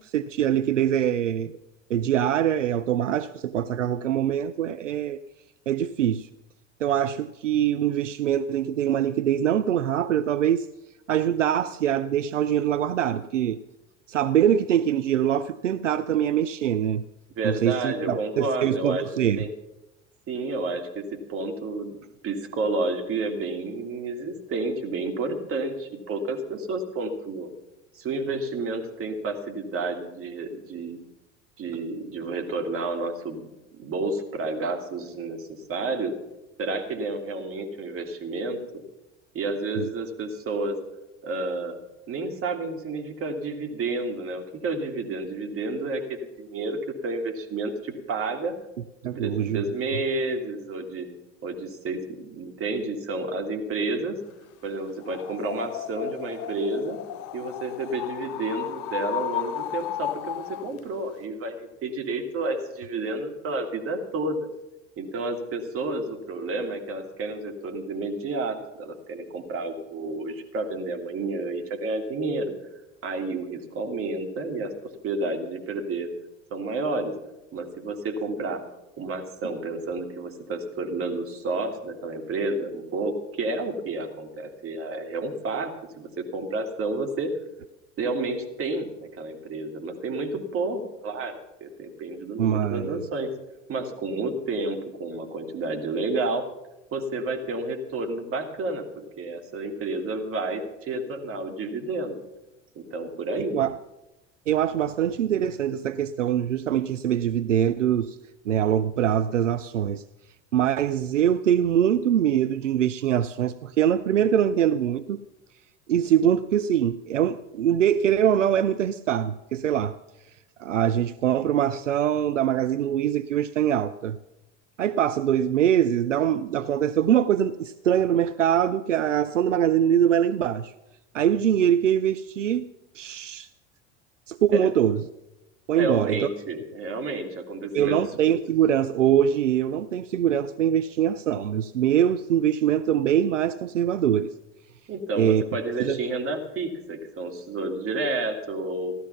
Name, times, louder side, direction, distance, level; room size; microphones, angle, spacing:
voice 1, 0.0-1.5 1.9-5.2 5.7-6.3 6.8-10.7 11.1-13.6 14.1-17.0 17.4-19.4 39.8-39.9 49.0-49.7 92.4-93.0 103.5-103.7 104.5-108.2 108.5-110.0 110.5-115.2 115.9-120.0 120.6-124.2 124.8-130.7 131.1-132.7 132.9-133.5 134.3-135.0 135.7-136.3 137.7-144.3 145.2-145.4 145.8-146.0, right 10 dB, 80° right, 0.6 m, -23 dB
voice 2, 17.3-19.0 19.4-19.5 20.3-22.0 22.2-27.5 27.9-31.0 31.6-33.5 33.7-36.1 36.6-38.8 39.3-40.8 41.2-41.8 42.1-48.6 49.0-51.1 51.4-54.2 54.6-57.0 57.3-64.4 65.0-72.5 73.0-74.7 75.0-76.1 76.5-77.1 77.5-78.6 79.0-87.3 88.0-93.3 93.7-96.5 96.9-102.2 102.8-103.6 134.5-134.7 135.7-138.0 144.9-149.0, right 2 dB, 35° right, 2.7 m, -30 dB
sound 1, 55.0-60.8, left 12 dB, 50° left, 0.8 m, -34 dB
15.5 x 12.5 x 5.8 m
figure-of-eight pair, 75°, 37 cm